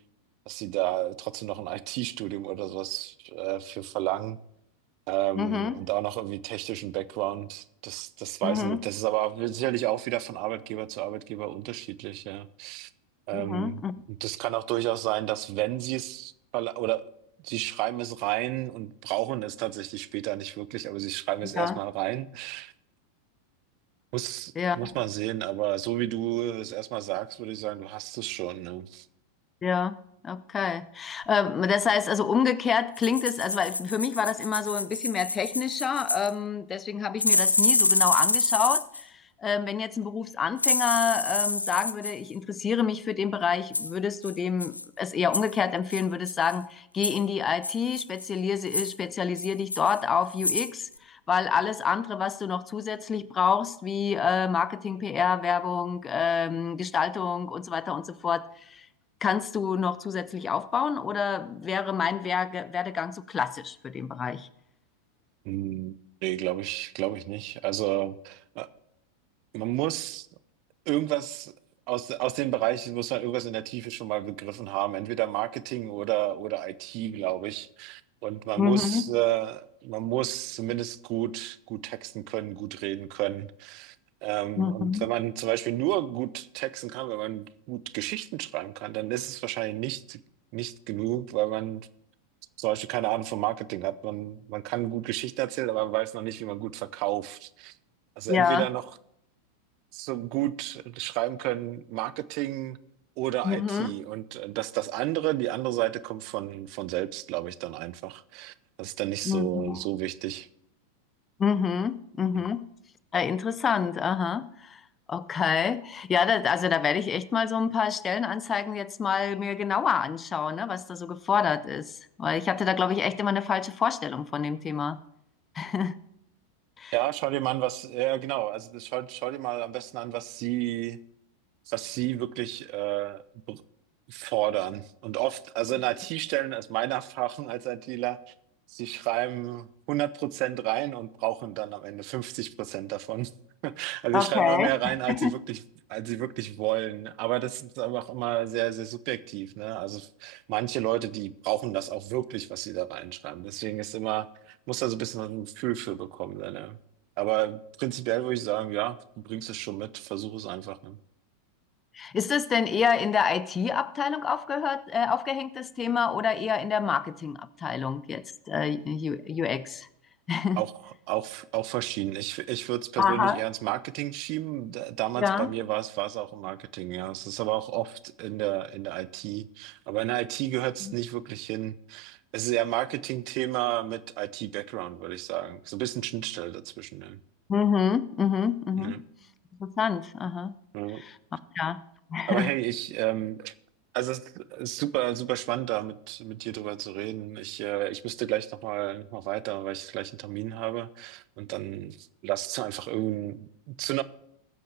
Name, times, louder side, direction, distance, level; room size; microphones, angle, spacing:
voice 1, 0.5-4.4 5.1-12.9 13.3-13.8 14.2-17.0 17.4-22.7 24.1-29.0 65.5-68.7 69.5-70.3 70.9-71.5 71.9-84.0 84.2-90.2 90.5-91.9 92.6-97.7 98.2-98.8 99.9-102.8 103.2-110.5 126.9-131.0 131.7-133.2 133.5-133.6 134.1-138.2 138.7-143.3 143.6-145.6 145.9-156.8 157.2-159.0 159.2-161.0 170.6-170.7 171.1-187.2 188.8-189.0 190.7-191.0 192.3-193.5 193.9-204.0, right 16 dB, 45° right, 0.5 m, -31 dB
voice 2, 5.4-5.7 8.4-8.8 13.3-14.0 21.4-21.8 24.6-24.8 29.6-29.9 30.2-39.1 39.4-58.8 59.2-64.5 78.6-79.1 84.6-85.1 98.3-98.7 103.4-103.9 109.2-109.8 111.4-112.7 113.1-114.8 115.1-125.0 125.6-126.0 126.8-126.9 144.1-145.3 161.9-169.9 170.3-170.6 173.0-173.4 175.2-175.5 180.8-180.9 187.5-189.0 189.6-190.5 191.0-191.1 191.5-191.8 192.1-192.5, left 7 dB, 20° left, 0.5 m, -27 dB
sound 1, 33.0-36.3 37.2-39.0 40.6-42.1 43.7-43.9 44.2-44.3 44.6-44.8 45.3-45.6 45.9-46.6 47.0-47.2 47.6-48.3 48.7-48.9 49.4-50.0 50.3-50.7 51.0-51.1, left 3 dB, 80° left, 0.3 m, -26 dB
19.5 x 7.7 x 3.4 m
figure-of-eight pair, 90°, 0 cm